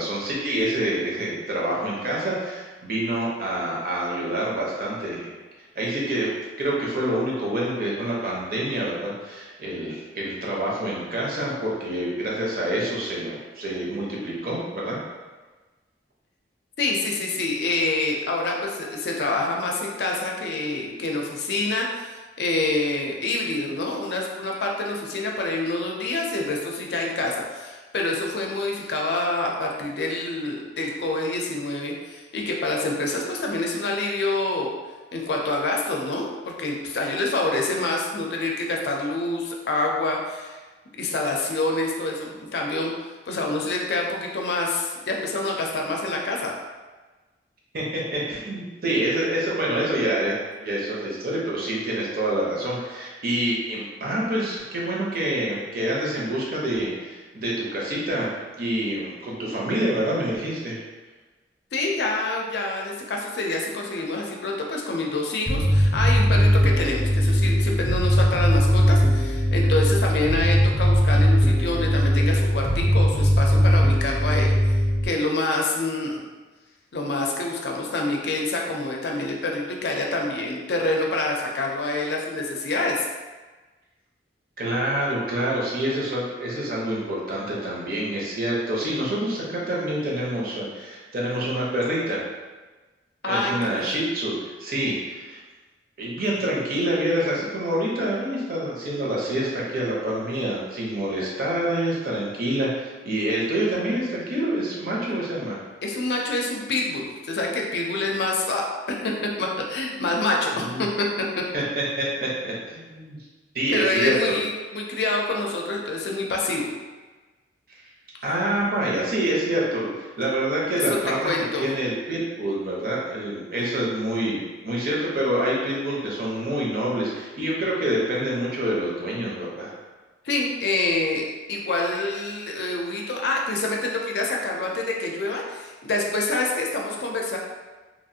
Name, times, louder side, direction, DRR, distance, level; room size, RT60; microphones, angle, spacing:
voice 1, 0.0-5.3 5.7-6.3 6.6-15.0 47.7-58.3 58.6-60.8 84.6-92.2 93.2-95.4 96.0-105.6 110.5-110.9 111.5-113.2 113.5-114.4 118.2-121.3 121.6-124.4 124.6-129.7, right 1 dB, 50° right, -4 dB, 0.7 m, -27 dB
voice 2, 16.8-34.7 35.1-40.6 41.0-42.9 43.3-46.5 61.7-76.2 76.9-83.1 93.2-93.5 105.8-108.6 108.9-109.1 109.4-111.1 113.7-116.7 120.9-121.0 121.2-121.7 130.2-137.4, left 2 dB, 65° left, 0 dB, 0.5 m, -26 dB
Bass guitar, 65.5-75.1, equal, 10° right, 0.5 m, -19 dB
2.9 x 2.4 x 2.7 m, 1.2 s
head